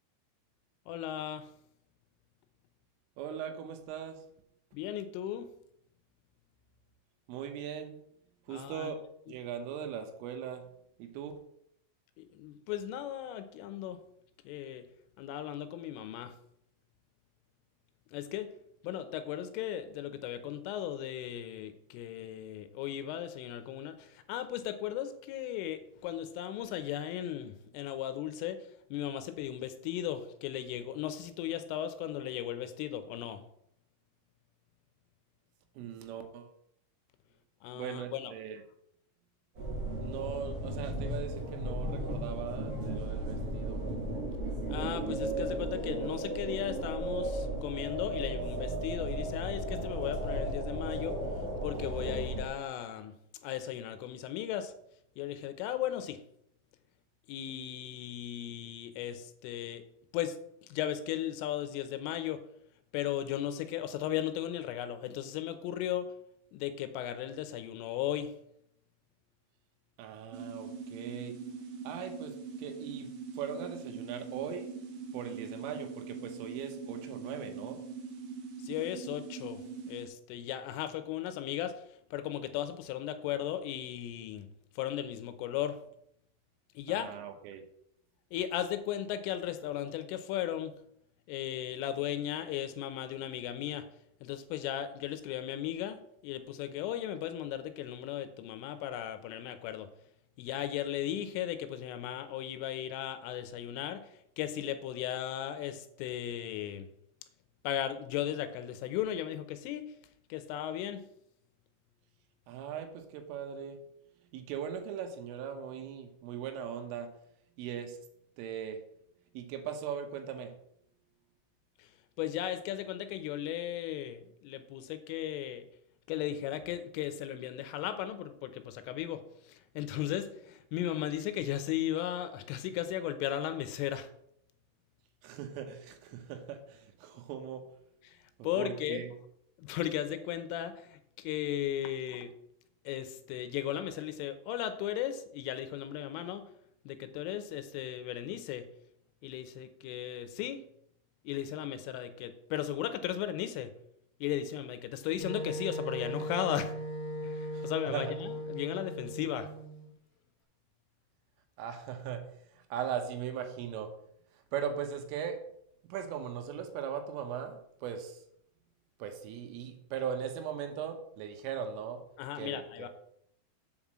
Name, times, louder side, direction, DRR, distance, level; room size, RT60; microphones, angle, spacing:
voice 1, 0.9-1.5 4.7-5.5 8.5-8.9 12.2-14.0 14.4-14.9 15.2-16.4 18.1-18.5 18.8-33.4 37.6-38.3 44.7-51.2 51.6-53.2 53.4-54.7 55.2-56.2 57.3-59.9 60.1-60.4 60.6-62.4 62.9-66.1 66.5-68.4 78.6-81.8 82.1-84.5 84.8-85.8 86.8-87.2 88.3-90.7 91.3-93.9 94.2-99.9 100.4-106.9 107.6-109.9 110.3-111.1 121.8-121.9 122.2-125.7 126.1-134.1 138.0-138.2 138.4-139.0 139.6-142.3 142.9-146.5 146.9-148.7 149.2-150.6 151.2-153.7 154.2-156.7 157.2-159.5 172.2-172.9, left 11 dB, 85° left, 10 dB, 3.3 m, -36 dB
voice 2, 3.2-4.2 7.3-8.0 8.5-10.6 11.0-11.3 35.8-36.5 37.7-38.6 40.0-43.8 70.0-71.4 71.9-74.7 75.1-77.8 86.9-87.6 112.5-113.8 114.3-117.1 117.6-118.0 118.4-118.8 119.4-120.5 135.2-137.6 138.4-139.1 157.5-158.1 161.6-162.2 162.6-163.9 164.5-165.4 165.9-168.2 169.0-172.0 172.4-172.9, right 8 dB, 80° right, 5 dB, 3.6 m, -39 dB
sound 1, 39.5-52.4, right 1 dB, 40° right, 2.6 m, -35 dB
sound 2, 70.3-80.1, right 5 dB, 65° right, 3.5 m, -43 dB
Wind instrument woodwind instrument, 155.2-159.9, equal, 45° left, 2.0 m, -38 dB
8.0 x 5.3 x 7.3 m, 0.72 s
omnidirectional pair, 5.8 m